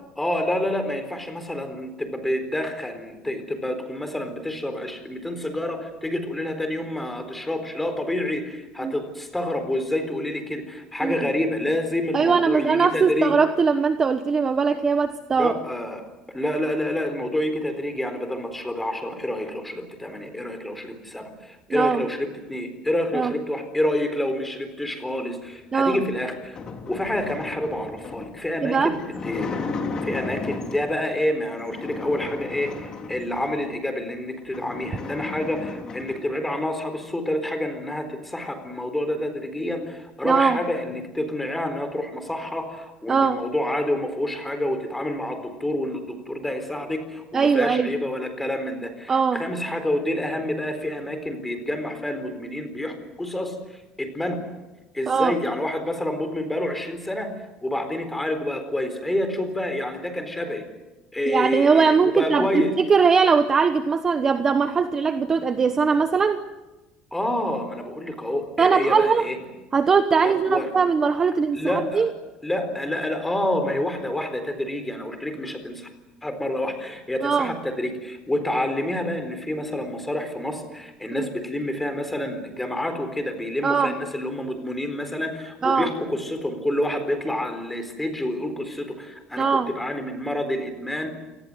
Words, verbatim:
اه لا لا لا، ما ينفعش مثلا تبقى بتدخن، ت- تبقى تكون مثلا بتشرب عش- ميتين سيجاره، تيجي تقولي لها تاني يوم ما تشربش. لا طبيعي هتستغرب، وازاي تقولي لي كده؟ حاجه مم. غريبه. لازم ايوه، انا الموضوع مش انا يجي نفسي تدريجي. استغربت لما انت قلت لي، ما بالك هي بقى لا تستوعب. آه، لا لا لا لا، الموضوع يجي تدريجي. يعني بدل ما تشربي عشرة، ايه رايك لو شربت ثمانية؟ ايه رايك لو شربت سبعة؟ ايه رايك لو اه. شربت اتنين؟ ايه رايك لو اه. شربت واحد؟ ايه رايك لو مش شربتش خالص؟ هتيجي في اه. الاخر. وفي حاجه كمان حابب اعرفها لك. في ايه اماكن بقى؟ بت... في اماكن ده بقى ايه، ما انا قلت لك اول حاجه ايه؟ العامل الايجابي اللي انك تدعميها. تاني حاجه انك تبعد عنها اصحاب السوء. تالت حاجه انها تتسحب من الموضوع ده تدريجيا. رابع اه. حاجه انك تقنعيها انها تروح مصحه، وان اه. الموضوع عادي وما فيهوش حاجه، وتتعامل مع الدكتور، وان الدكتور ده هيساعدك وما ايوه. فيهاش ايوه. عيبه ولا الكلام من ده. اه. خامس حاجه ودي الاهم بقى، في اماكن بيتجمع فيها المدمنين بيحكوا قصص ادمانهم. ازاي اه. يعني واحد مثلا مدمن بقاله عشرين سنه وبعدين اتعالج وبقى كويس، فهي تشوف بقى يعني ده كان شبهي يعني هو إيه ممكن، وبقى طب كويس. تفتكر هي لو اتعالجت مثلا، ده ده مرحلة العلاج بتقعد قد ايه، سنة مثلا؟ اه ما انا بقول لك اهو، سنة هي بقى بحالها؟ ايه. هتقعد تعاني اه سنة و... بحالها من مرحلة الانسحاب لا دي؟ لا لا لا، اه ما هي واحده واحده تدريجي. انا قلت لك مش هتنسحب مره واحده، هي هتنسحب اه. تدريجي. وتعلميها بقى ان في مثلا مسارح في مصر الناس بتلم فيها، مثلا جامعات وكده بيلموا فيها اه. الناس اللي هم مدمنين مثلا، وبيحكوا اه. قصتهم. كل واحد بيطلع على الستيج ويقول قصته. انا كنت اه. بعاني من مرض الادمان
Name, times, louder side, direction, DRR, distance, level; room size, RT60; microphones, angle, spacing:
voice 1, 0.2-13.4 15.3-16.0 16.3-26.6 26.9-29.6 30.0-54.4 54.9-57.3 57.6-60.6 61.1-62.8 67.1-69.4 70.2-70.7 71.5-72.1 72.4-75.9 76.2-91.1, left 1 dB, 5° left, 8 dB, 4.1 m, -28 dB
voice 2, 12.1-15.5 21.7-22.0 23.1-23.3 25.7-26.0 28.6-28.9 40.2-40.6 43.1-43.4 47.3-47.9 49.1-49.4 55.1-55.3 61.3-66.4 68.6-69.3 69.7-72.1 77.2-77.5 81.2-81.3 83.6-83.9 85.6-85.9 89.4-89.7, right 5 dB, 20° right, 9 dB, 1.0 m, -20 dB
sound 1, 25.8-31.0 31.6-33.6 34.1-34.2 34.4-36.3, left 4 dB, 30° left, 3.3 m, -34 dB
28.5 x 19.5 x 7.9 m, 1.1 s
cardioid pair, 155°, 2 cm